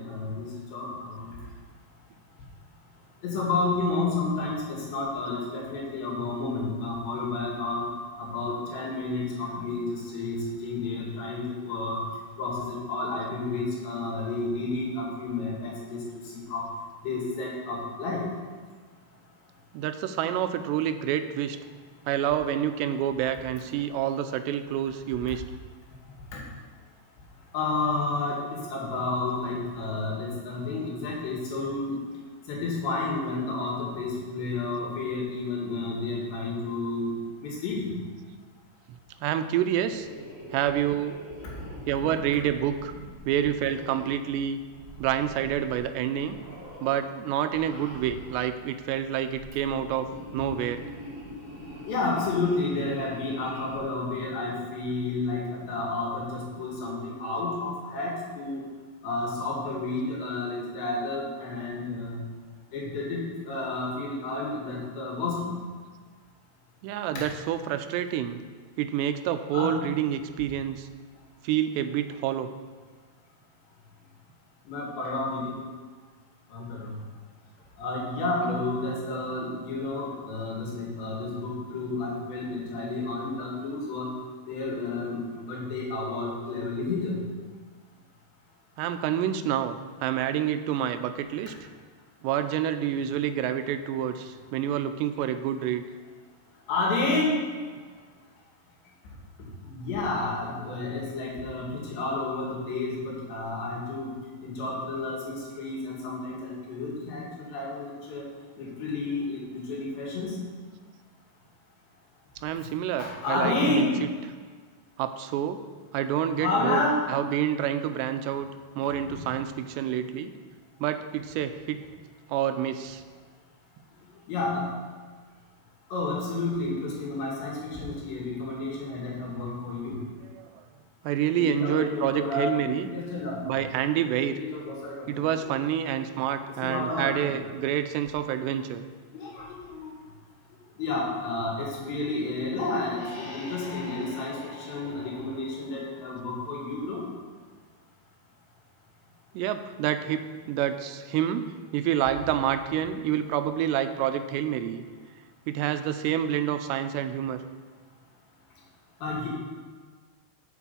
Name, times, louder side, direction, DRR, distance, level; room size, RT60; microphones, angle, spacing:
voice 1, 0.0-1.3 3.2-7.9 8.2-12.0 12.4-16.7 17.0-18.3 26.3-26.4 27.5-32.0 32.5-37.1 37.4-38.0 51.9-58.6 59.0-62.2 62.7-65.6 67.2-67.3 69.5-69.8 74.7-75.5 76.5-76.9 77.8-84.1 84.5-87.2 96.7-97.4 99.6-104.1 104.4-108.2 108.6-110.4 113.0-113.9 116.3-117.0 118.8-119.2 124.3-124.7 125.9-130.0 131.3-133.6 134.3-135.5 136.6-137.4 139.1-139.9 140.8-147.0 159.0-159.3, left 3 dB, 90° left, -3 dB, 4.4 m, -31 dB
voice 2, 19.7-21.6 22.1-25.4 39.2-40.1 40.5-41.2 41.9-42.9 43.3-44.6 45.0-46.4 46.8-50.8 66.8-68.4 68.8-70.9 71.4-72.5 78.4-78.7 88.8-91.7 92.2-95.8 112.4-114.1 115.0-115.6 115.9-118.5 118.8-120.3 120.8-121.8 122.3-123.0 130.2-130.5 131.0-132.9 133.5-134.4 135.1-138.8 149.3-154.8 155.5-157.4, right 10 dB, 90° right, 10 dB, 2.7 m, -28 dB
sound 1, 39.6-44.2 44.7-45.8 46.1-47.0 47.4-48.5 49.2-53.9, equal, 5° right, 1.9 m, -44 dB
sound 2, 142.9-146.5, left 2 dB, 60° left, 3.3 m, -44 dB
7.3 x 7.1 x 6.8 m, 1.5 s
omnidirectional pair, 4.8 m